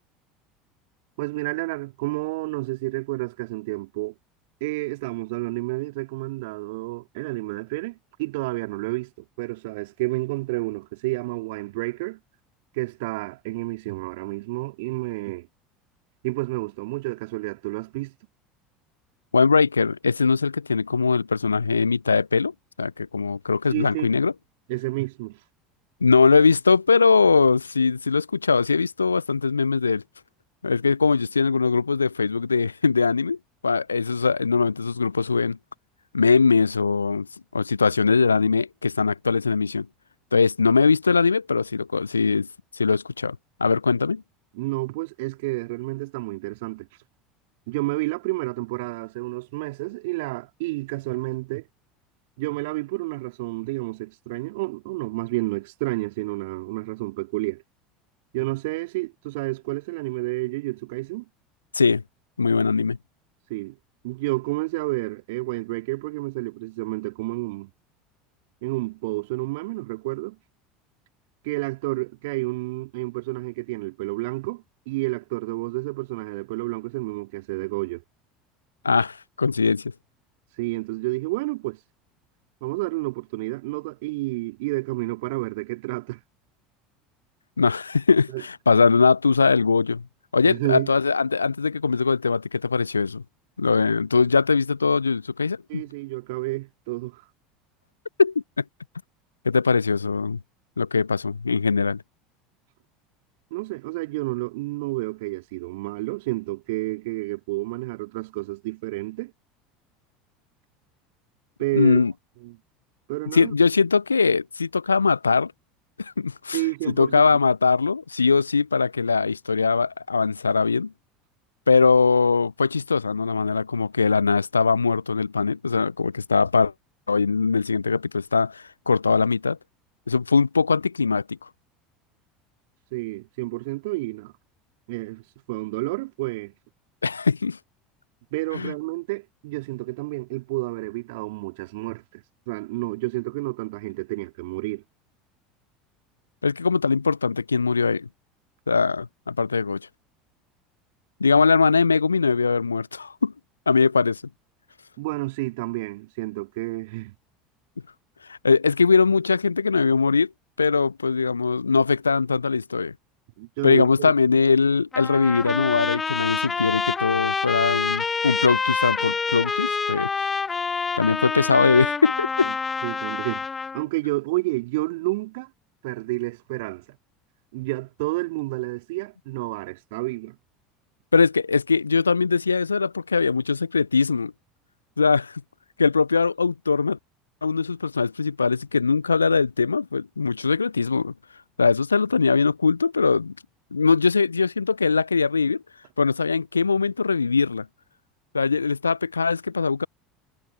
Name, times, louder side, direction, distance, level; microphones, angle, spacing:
voice 1, 1.2-4.1 4.6-9.1 9.4-12.2 12.7-15.5 16.2-18.1 23.7-24.1 24.7-25.4 44.5-46.9 47.7-51.7 52.4-57.6 58.3-61.3 63.5-63.8 64.0-67.7 68.6-70.4 71.4-78.0 80.6-81.8 82.6-86.2 88.3-88.4 90.4-90.9 95.7-97.2 103.5-109.3 111.6-112.0 112.4-112.6 113.1-113.5 116.5-117.4 132.9-134.3 134.9-136.5 138.3-144.8 155.0-157.1 163.4-164.1 172.4-172.6 172.8-173.5 173.7-175.5 175.8-177.0 177.5-180.4, right 22 dB, 60° right, 3.7 m, -30 dB
voice 2, 19.3-22.5 22.8-24.3 26.0-30.0 30.6-33.4 33.6-35.6 36.1-37.3 37.5-39.9 40.3-42.5 42.7-44.2 61.7-62.0 62.4-63.0 78.8-79.9 87.6-90.0 90.3-93.2 93.6-95.8 98.2-98.6 99.4-100.4 100.8-102.0 111.7-112.1 113.3-115.5 116.0-116.6 116.9-120.9 121.7-126.7 127.1-129.6 130.1-131.4 137.0-137.6 138.5-138.7 146.4-148.1 148.7-149.8 151.2-153.3 153.7-154.2 158.3-160.3 160.6-162.9 163.6-170.1 171.0-172.5 181.1-184.3 185.0-185.4 185.8-187.0 187.4-191.1 191.6-193.3 193.7-195.6 196.0-197.7 198.3-199.9, left 5 dB, 85° left, 0.4 m, -21 dB
Trumpet, 164.9-173.9, left 5 dB, 20° left, 1.7 m, -27 dB
figure-of-eight pair, 70°, 0 cm